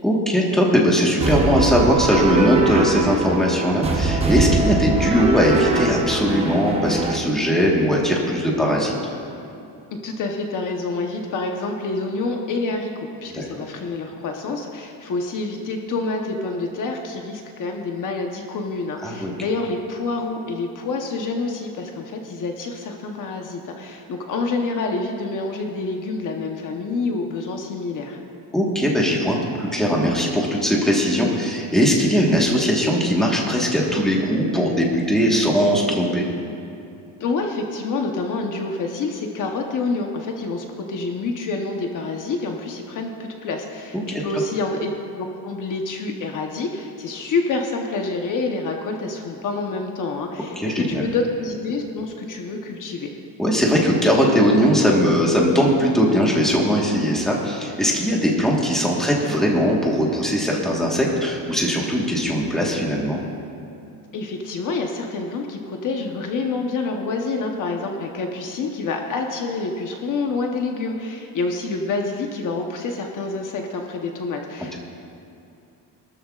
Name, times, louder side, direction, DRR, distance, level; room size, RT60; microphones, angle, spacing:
voice 1, 0.0-8.9 13.3-13.4 19.0-19.3 28.5-36.2 43.9-44.0 50.6-51.0 53.4-63.2, equal, ahead, -3 dB, 1.4 m, -20 dB
sound 1, 1.2-7.2, right 3 dB, 15° right, 0.7 m, -22 dB
voice 2, 10.0-28.2 37.2-53.1 64.1-74.8, left 3 dB, 50° left, 2 dB, 1.0 m, -27 dB
22.5 x 13.0 x 2.4 m, 2.7 s
cardioid pair, 180°, 40 cm